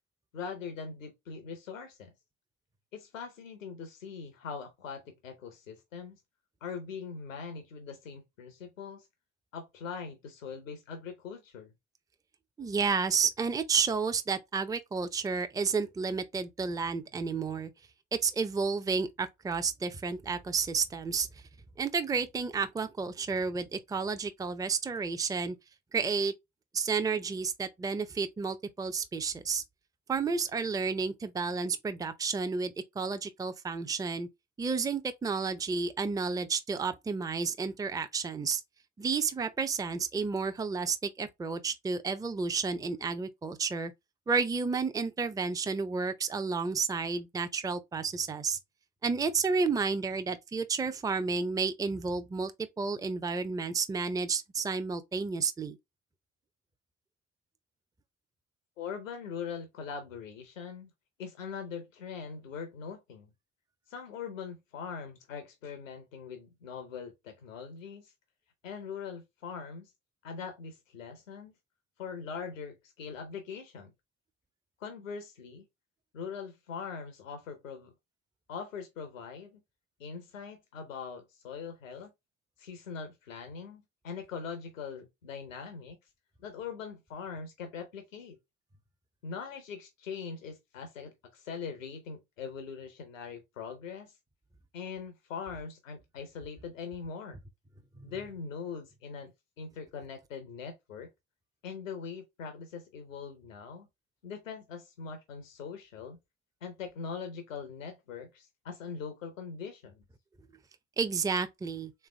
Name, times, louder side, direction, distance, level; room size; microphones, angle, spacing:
voice 1, 0.3-2.1 2.9-6.2 6.6-9.1 9.5-11.7 58.8-60.9 61.2-63.3 63.9-68.1 68.6-69.9 70.2-71.5 72.0-73.9 74.8-75.6 76.1-77.9 78.5-79.6 80.0-82.1 82.6-86.0 86.4-88.4 89.2-94.1 94.7-97.4 98.0-99.3 99.6-101.1 101.6-103.9 104.2-106.2 106.6-110.0, left 6 dB, 90° left, 0.9 m, -42 dB
voice 2, 12.6-17.7 18.1-21.3 21.8-25.6 25.9-26.3 26.7-29.6 30.1-34.3 34.6-38.6 39.0-43.9 44.3-48.6 49.0-52.5 52.8-55.8 111.0-111.9, right 5 dB, 10° right, 0.5 m, -31 dB
3.5 x 3.3 x 3.3 m
hypercardioid pair, 55°, 38 cm